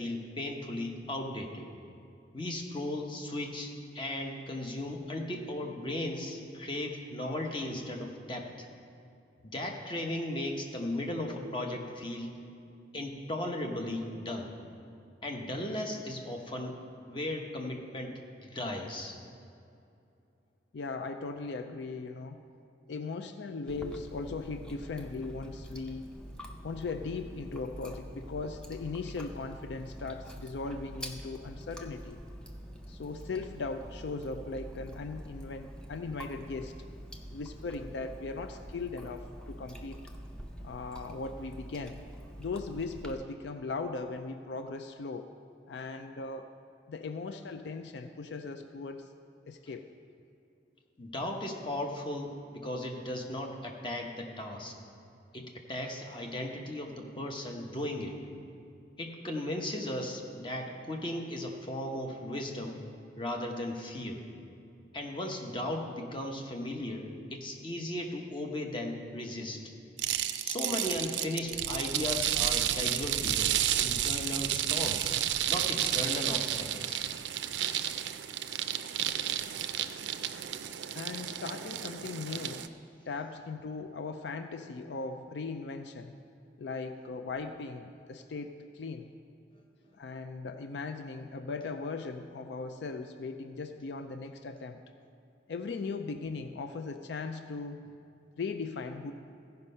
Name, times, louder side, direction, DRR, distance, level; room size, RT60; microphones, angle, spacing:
voice 1, 0.0-1.7 2.3-8.7 9.5-12.4 12.9-14.5 15.2-19.2 51.0-54.7 55.3-58.2 59.0-62.8 63.2-64.2 64.9-69.6 70.4-75.1 75.5-77.1, left 1 dB, 25° left, 2 dB, 0.9 m, -36 dB
voice 2, 20.7-22.4 22.9-26.1 26.6-32.2 32.9-36.7 37.3-40.0 40.6-42.0 42.4-45.3 45.7-46.5 46.9-49.1 49.5-49.9 80.9-82.7 83.1-86.2 86.6-89.1 90.0-94.8 95.5-97.9 98.4-99.1, left 4 dB, 70° left, 8 dB, 0.4 m, -38 dB
Chewing mastication, 23.7-43.1, equal, 5° left, 0.5 m, -46 dB
sound 1, 70.0-82.7, right 11 dB, 75° right, 0.4 m, -31 dB
15.0 x 5.4 x 5.5 m, 2.6 s
head